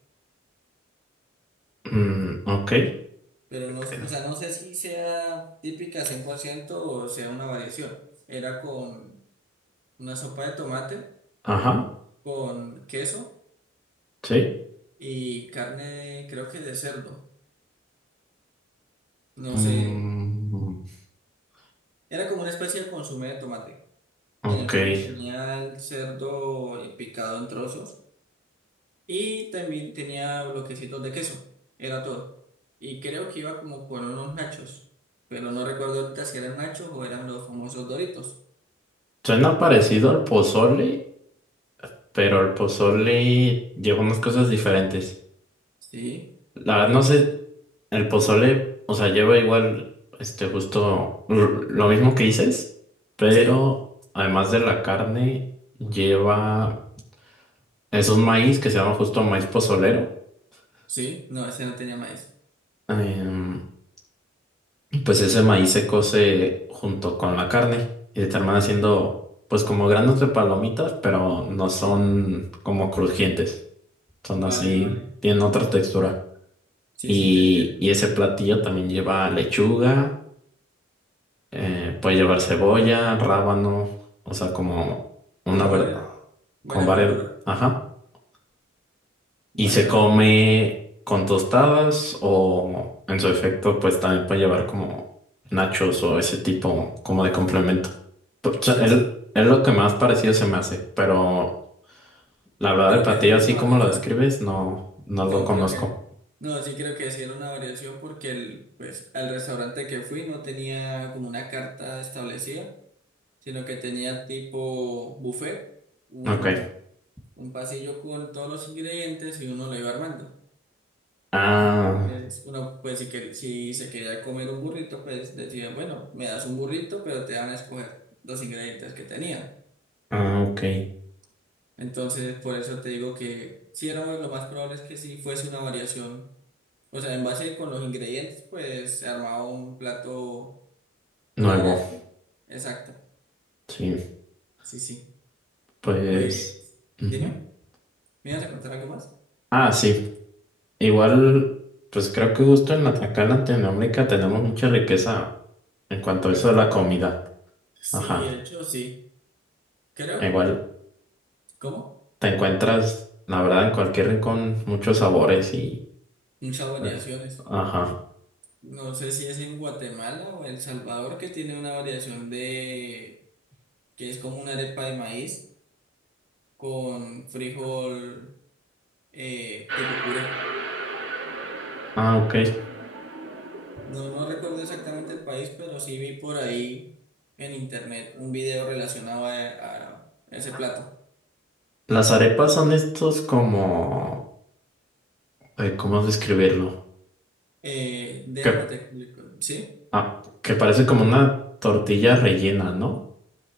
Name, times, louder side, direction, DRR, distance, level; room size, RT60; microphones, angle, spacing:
voice 1, 1.8-2.9 11.4-11.9 14.2-14.5 19.5-20.8 24.4-25.0 39.2-41.0 42.1-45.1 46.7-47.3 47.9-49.8 50.2-52.6 53.2-53.7 54.1-55.4 55.8-56.7 57.9-60.1 62.9-63.6 64.9-67.8 68.2-69.1 69.5-73.6 74.2-74.9 75.2-76.1 77.1-80.1 81.5-83.9 84.3-85.0 85.5-85.9 86.7-87.1 87.5-87.8 89.6-90.7 91.1-95.0 95.5-97.8 98.4-99.0 99.3-101.5 102.6-104.8 105.1-105.7 116.2-116.6 121.3-122.1 130.1-130.8 141.4-141.8 143.7-144.0 145.8-146.5 147.0-147.3 149.5-150.0 150.8-151.5 151.9-155.3 155.9-157.1 157.9-158.2 160.2-160.5 162.2-162.9 163.3-165.8 166.8-166.9 167.5-167.9 182.0-182.5 191.9-194.2 195.6-196.7 198.4-198.6 199.9-200.0 200.4-203.0, left 1 dB, ahead, -3 dB, 2.2 m, -20 dB
voice 2, 3.5-7.9 8.3-9.2 10.0-11.0 12.2-13.3 15.0-17.2 19.4-20.0 22.1-23.8 24.5-27.9 29.1-31.4 31.8-32.2 32.8-34.8 35.3-38.3 45.9-46.2 46.9-47.2 53.3-53.6 60.9-62.2 71.8-72.0 74.3-75.1 77.0-77.7 85.5-86.0 86.6-87.3 89.5-90.0 98.7-99.0 102.9-104.0 105.2-105.9 106.4-112.7 113.5-115.6 116.1-116.7 117.4-120.3 122.1-127.9 128.2-129.5 131.8-136.3 136.9-140.5 141.4-142.0 142.5-142.9 144.6-145.0 146.1-146.5 147.1-147.4 148.2-149.0 156.3-157.0 157.8-159.0 160.0-160.3 161.6-161.9 166.4-167.4 168.6-173.2 174.0-175.4 176.6-178.3 179.1-180.3 183.8-186.9 187.4-190.0 190.3-190.9 197.6-199.7, right 2 dB, 40° right, 0 dB, 2.2 m, -32 dB
sound 1, 179.7-185.2, right 3 dB, 65° right, 1.6 m, -34 dB
12.5 x 4.9 x 4.7 m, 0.64 s
head